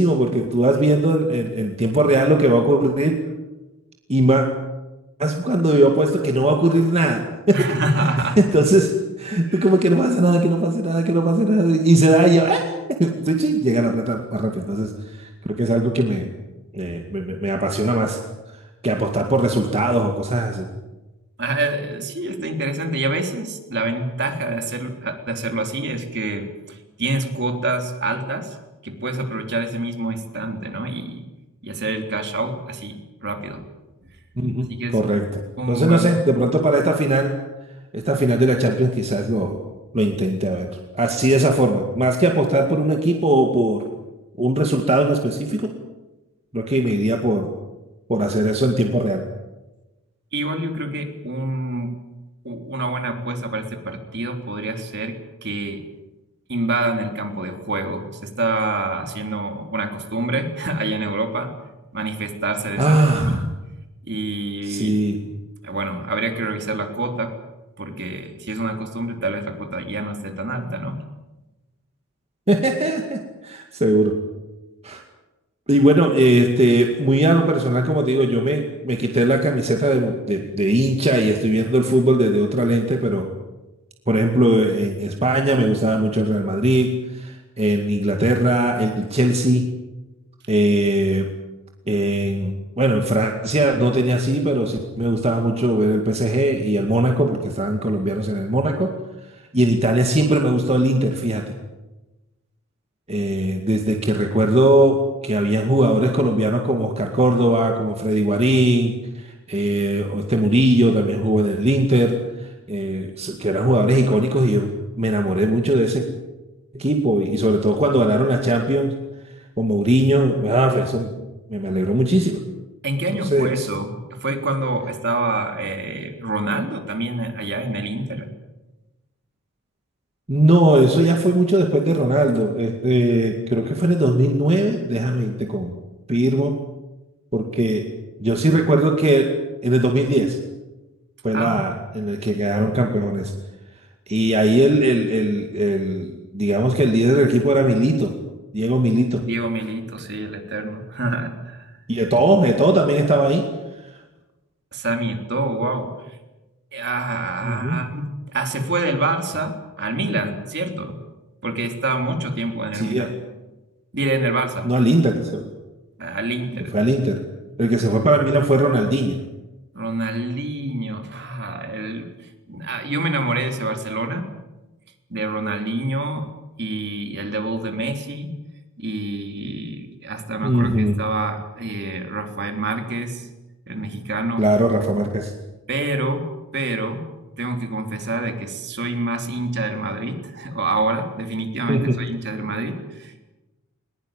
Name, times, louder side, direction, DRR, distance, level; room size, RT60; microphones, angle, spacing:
voice 1, 0.0-3.2 4.1-4.5 5.2-7.6 8.0-16.3 16.7-18.2 18.8-20.7 34.4-34.7 34.9-35.4 35.7-37.4 37.9-39.6 39.9-43.8 44.4-45.7 46.5-47.5 48.1-49.2 62.8-63.5 64.7-65.2 72.5-74.2 74.8-75.0 75.7-83.3 84.1-89.7 90.5-91.3 91.9-98.9 99.5-101.4 103.1-114.7 115.0-116.0 116.7-119.0 119.6-121.1 121.5-122.4 123.1-123.7 130.3-135.7 136.1-136.6 137.3-137.9 138.2-139.4 139.6-140.4 141.2-143.3 144.1-148.1 148.5-149.2 151.9-153.4 157.4-157.8 162.7-163.1 164.6-165.5 166.7-167.2 167.6-169.2 180.4-181.0 184.4-185.3 191.7-192.0, right 1 dB, 30° right, 3 dB, 2.1 m, -19 dB
voice 2, 7.5-8.4 9.5-9.7 21.4-28.6 28.8-31.3 31.6-33.6 34.7-35.0 35.6-36.1 50.3-51.9 52.4-55.8 56.5-61.5 61.9-63.4 64.1-65.0 65.6-67.3 67.8-71.0 122.8-128.3 141.3-141.7 149.3-151.7 154.7-156.0 156.7-161.0 161.4-163.1 163.9-164.7 166.0-166.7 169.7-172.1 172.5-174.3 175.1-176.3 176.6-178.4 178.8-183.3 183.7-184.4 185.7-187.1 187.4-193.2, right 2 dB, 55° right, 6 dB, 3.5 m, -26 dB
21.0 x 21.0 x 9.1 m, 1.1 s
head